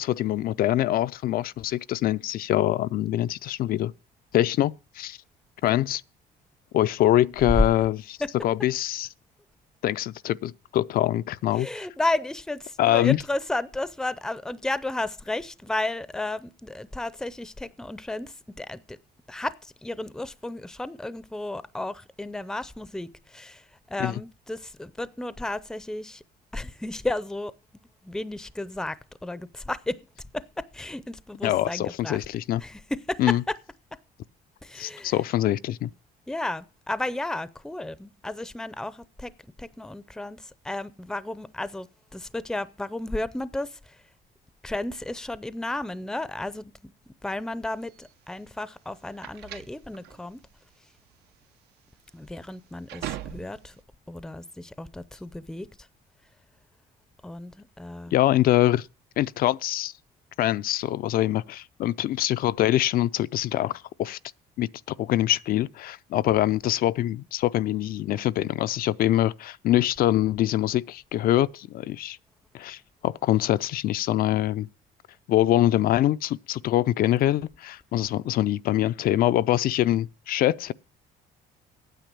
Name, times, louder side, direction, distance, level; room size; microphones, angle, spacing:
voice 1, 0.0-3.9 4.3-5.2 5.6-6.0 6.7-8.2 8.4-9.1 9.8-11.7 12.8-13.2 24.0-24.1 31.4-32.6 33.2-33.4 34.8-35.9 58.1-58.9 59.2-59.9 60.4-63.7 64.0-64.2 64.6-64.7 65.0-72.2 72.5-74.7 75.3-80.7, left 13 dB, 60° left, 0.4 m, -24 dB
voice 2, 11.5-19.0 19.3-26.2 26.5-27.5 28.0-29.0 29.2-30.0 30.3-32.2 32.6-33.6 34.6-35.1 36.3-39.3 39.6-44.0 44.6-46.9 47.2-50.4 52.1-53.7 54.1-55.7 57.2-58.2, left 2 dB, 5° left, 0.5 m, -33 dB
Security door opening, 47.8-53.8, right 12 dB, 75° right, 0.7 m, -41 dB
9.3 x 7.8 x 6.7 m
cardioid pair, 110°, 17 cm